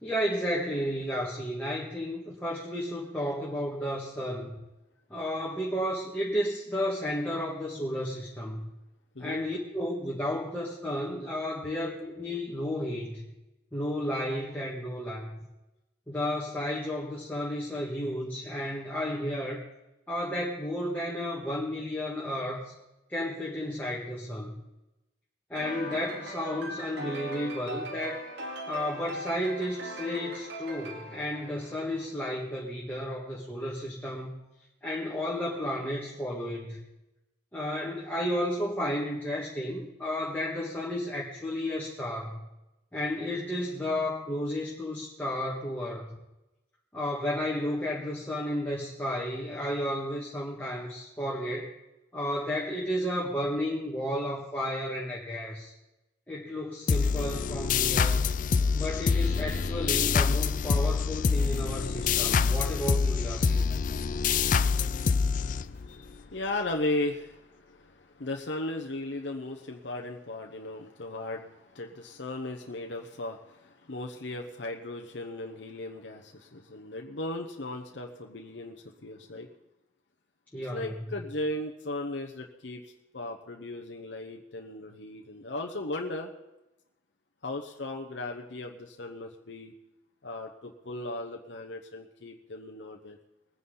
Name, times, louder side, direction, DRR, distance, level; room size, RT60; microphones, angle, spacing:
voice 1, 0.0-4.6 5.1-8.7 9.2-13.3 13.7-15.4 16.1-19.6 20.1-22.7 23.1-24.6 25.5-28.2 28.7-34.3 34.8-36.8 37.5-42.4 42.9-46.2 46.9-51.7 52.1-55.7 56.3-58.2 58.7-63.6 80.5-81.0, left 1 dB, 10° left, -5 dB, 1.8 m, -32 dB
sound 1, 25.6-32.2, right 2 dB, 60° right, 2.3 m, -40 dB
sound 2, 56.9-66.1, left 5 dB, 40° left, 0.3 m, -26 dB
voice 2, 65.4-79.5 80.7-86.3 87.4-89.7 90.2-93.2, left 2 dB, 60° left, 2 dB, 1.0 m, -37 dB
22.0 x 9.8 x 4.0 m, 0.97 s
head